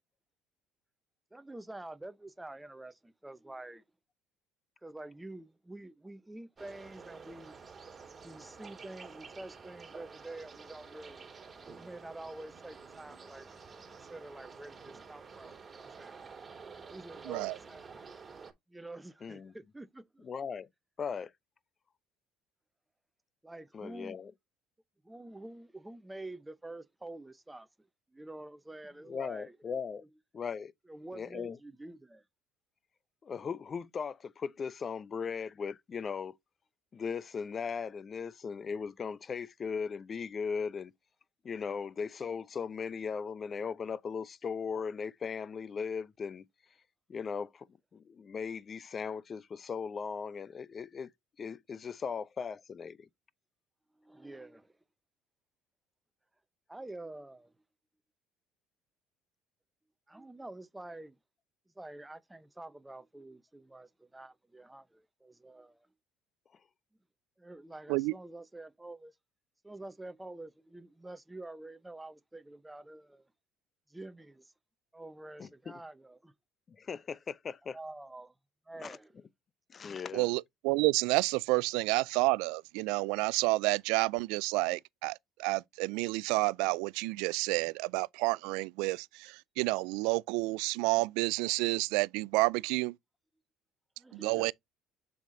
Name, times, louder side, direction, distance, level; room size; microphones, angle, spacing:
voice 1, 1.3-3.8 4.8-7.6 8.2-11.2 11.7-13.5 13.9-16.3 16.9-18.1 18.7-20.3 23.4-24.2 25.0-27.7 28.1-30.2 30.8-32.2 52.1-52.2 54.0-54.7 56.7-57.5 60.1-61.2 61.8-65.8 67.4-69.1 69.6-73.3 73.9-74.5 74.9-76.3 77.7-78.3 78.7-79.2 94.0-94.5, right 2 dB, 10° right, 0.8 m, -47 dB
sound 1, 6.6-18.5, right 5 dB, 25° right, 2.8 m, -50 dB
voice 2, 17.2-17.6 67.9-68.1 80.1-92.9 94.1-94.5, right 23 dB, 75° right, 0.3 m, -30 dB
voice 3, 19.2-19.5 20.2-20.7 21.0-21.3 23.7-24.3 29.1-30.0 30.3-30.7 31.1-31.6 33.2-36.4 36.9-40.9 41.4-46.5 47.1-47.7 47.9-51.1 51.4-53.1 75.4-75.8 76.7-77.8 78.8-79.0 79.7-80.3, left 6 dB, 40° left, 0.6 m, -38 dB
7.1 x 5.7 x 2.7 m
supercardioid pair, 75°, 0 cm